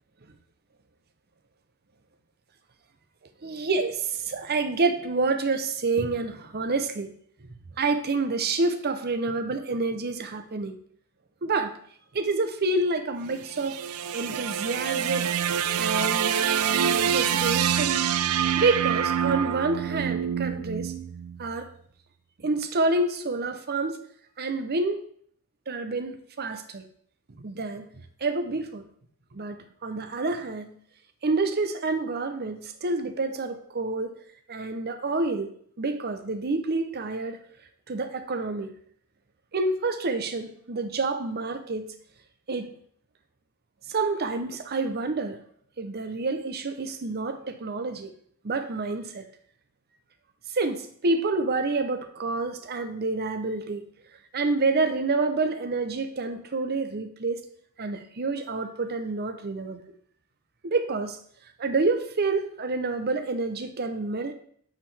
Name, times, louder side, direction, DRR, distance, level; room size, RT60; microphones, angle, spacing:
voice 1, 3.4-7.1 7.8-10.8 11.4-11.7 12.1-13.8 14.1-15.3 15.8-18.0 18.6-20.9 21.4-21.7 22.4-24.0 24.4-25.0 25.7-26.9 27.4-27.9 28.2-28.9 29.3-30.7 31.2-34.1 34.5-35.5 35.8-37.4 37.9-38.7 39.5-41.9 42.5-42.7 43.9-45.4 45.8-48.1 48.4-49.3 50.5-53.9 54.3-57.4 57.8-59.8 60.6-61.2 61.6-64.3, right 3 dB, 45° right, 8 dB, 0.7 m, -28 dB
sound 1, 13.3-21.6, right 9 dB, 75° right, 0.4 m, -26 dB
8.8 x 5.0 x 3.3 m, 0.62 s
head